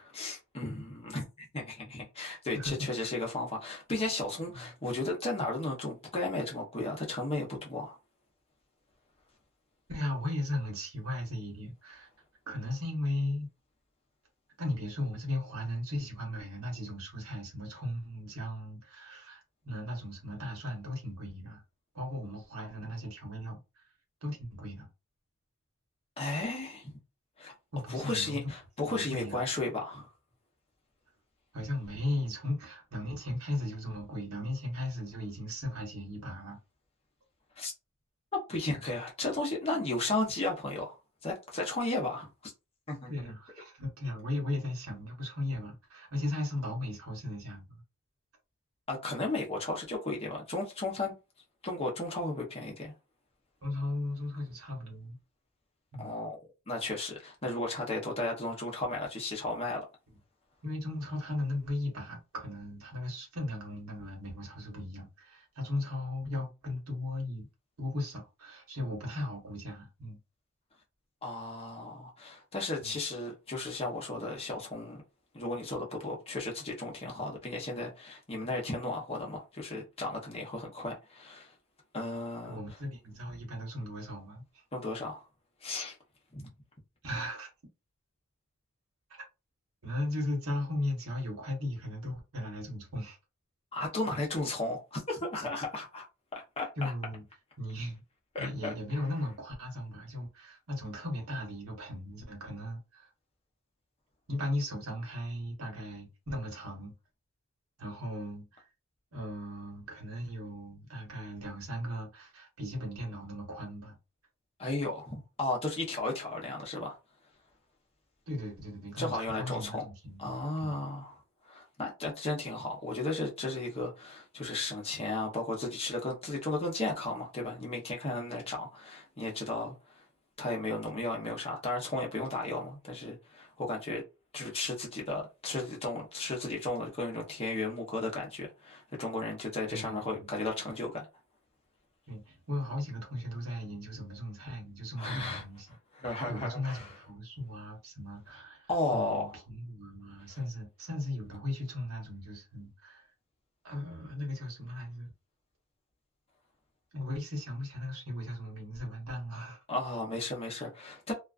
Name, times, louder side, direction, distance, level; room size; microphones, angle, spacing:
voice 1, 0.1-8.0 26.2-26.9 27.4-27.5 27.9-30.1 37.6-37.7 38.3-41.0 41.2-42.5 42.9-43.3 48.9-51.1 51.6-52.9 56.0-56.4 56.7-59.9 71.2-75.0 75.3-81.5 81.9-82.6 84.7-85.2 85.6-86.0 86.3-86.5 93.7-96.0 96.6-96.9 98.3-98.7 114.6-117.0 119.0-119.8 120.2-121.1 121.5-130.0 130.4-134.0 134.3-141.1 145.0-145.4 145.9-146.9 148.7-149.3 159.7-161.1, left 2 dB, 25° left, 0.6 m, -34 dB
voice 2, 9.9-12.1 12.5-13.5 14.6-21.6 21.9-23.6 24.2-24.9 27.7-28.5 28.8-29.4 31.5-36.6 43.1-47.8 53.6-55.2 55.9-56.1 60.6-67.5 67.8-70.2 72.8-73.0 82.4-84.6 87.0-87.5 89.1-89.2 89.8-93.2 96.8-97.2 97.6-98.0 98.4-103.1 104.3-106.9 107.8-108.7 109.1-114.0 118.3-120.8 139.7-140.3 142.1-145.7 146.3-153.1 153.6-155.1 156.9-159.6, left 1 dB, 75° right, 1.1 m, -37 dB
2.3 x 2.3 x 2.4 m
head